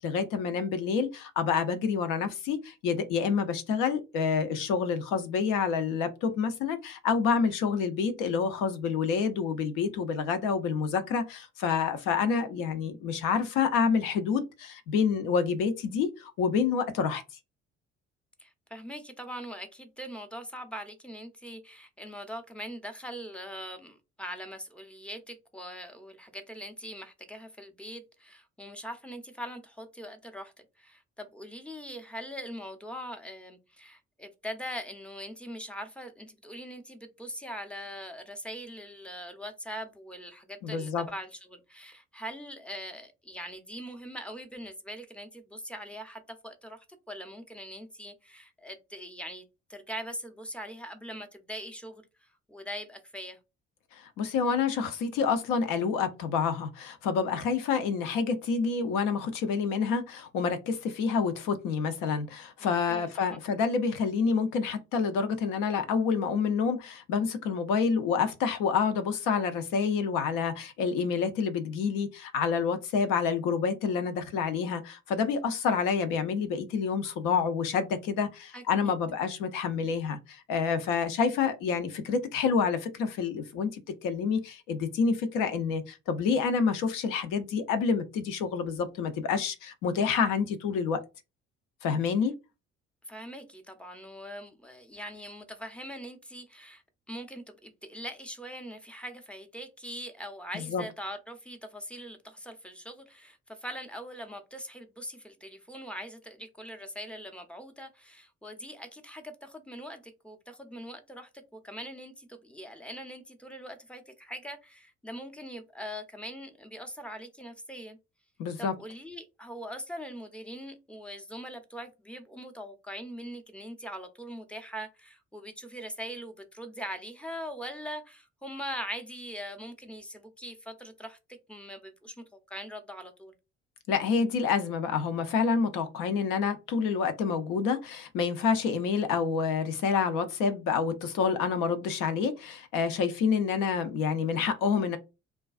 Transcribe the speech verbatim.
لغاية أمّا أنام بالليل، أبقى باجري ورا نفسي، يا د يا إمّا باشتغل آآ الشغل الخاص بيّا على اللابتوب مثلًا، أو باعمل شغل البيت اللي هو خاص بالولاد وبالبيت وبالغدا وبالمذاكرة، ف فأنا يعني مش عارفة أعمل حدود بين واجباتي دي وبين وقت راحتي. فاهماكِ طبعًا، وأكيد الموضوع صعب عليكِ إن أنتِ الموضوع كمان دخل آمم، على مسؤولياتِك و والحاجات اللي أنتِ محتاجاها في البيت، ومش عارفة إن أنتِ فعلًا تحطّي وقت لراحتِك. طب قولي لي هل الموضوع آمم، ابتدى إنه أنتِ مش عارفة أنتِ بتقولي إن أنتِ بتبُصّي على رسايل ال الواتساب والحاجات اللي تبع بالضبط. الشغل، هل آآ، يعني دي مهمة أوي بالنسبة لِك إن أنتِ تبُصّي عليها حتى في وقت راحتِك، والّا ممكن إن أنتِ آآ ت يعني ترجعي بس تبُصّي عليها قبل ما تبدئي شغل وده يبقى كفاية؟ بُصّي، هو أنا شخصيتي أصلًا قلوقة بطبعها، فبابقى خايفة إن حاجة تيجي وأنا ما آخُدش بالي منها وما ركّزت فيها وتفوتني مثلًا، ف مفهوم ف طبعًا. فده اللي بيخلّيني ممكن حتى لدرجة إن أنا ل أول ما أقوم من النوم بامسك الموبايل وأفتح وأقعد أبُص على الرسايل وعلى الإيميلات اللي بتيجي لي، على الواتساب، على الجروبات اللي أنا داخلة عليها، فده بيأثّر عليّا، بيعمل لي بقية اليوم صداع وشَدّة كده أنا ما أكيد. بابقاش متحمّلاها. آآ فشايفة يعني فكرتِك حلوة على فكرة في ال ف وأنتِ بتتكلّمي ادّيتيني فكرة إن طَب ليه أنا ما أشوفش الحاجات دي قبل ما ابتدي شُغل بالضبط، ما تبقاش متاحة عندي طول الوقت، فاهماني؟ فاهماكِ طبعًا، وم يعني مُتفهِّمة إن أنتِ ممكن تبقي بتقلقي شوية إن في حاجة فايتاكِ أو عايزة بالضبط. تعرفي تفاصيل اللي بتحصل في الشغل، ففعلًا أول لمّا بتصحي بتبُصي في التليفون وعايزة تقري كل الرسايل اللي مبعوتة، ودي أكيد حاجة بتاخد من وقتِك وبتاخد من وقت راحتِك، وكمان إن أنتِ تبقي قلقانة إن أنتِ طول الوقت فايتِك حاجة، ده ممكن يبقى كمان بيأثّر عليكِ نفسيًا. طب بالضبط. قولي لي هو أصلًا المديرين والزملا بتوعِك بيبقوا متوقعين منِّك إن أنتِ على طول متاحة وبتشوفي رسايل وبتردي عليها، والّا هُم عادي ممكن يسيبوكِ فترة راحتِك ما بيبقوش متوقعين رَد على طول؟ لأ، هي دي الأزمة بقى، هُم فعلًا متوقعين إن أنا طول الوقت موجودة، ما ينفعش إيميل أو رسالة على الواتساب أو اتصال أنا ما أردش عليه، آآ شايفين إن أنا يعني من حقهم إن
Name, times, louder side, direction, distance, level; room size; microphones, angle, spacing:
voice 1, 0.0-17.2 40.6-41.1 54.0-91.0 91.8-92.3 100.5-100.8 118.4-118.7 133.9-145.0, left 6 dB, 60° left, 0.6 m, -28 dB
voice 2, 18.4-53.4 62.6-63.4 78.5-78.9 93.1-96.8 97.1-118.0 118.6-133.3, equal, 5° left, 0.6 m, -42 dB
2.3 x 2.2 x 2.4 m
figure-of-eight pair, 45°, 36 cm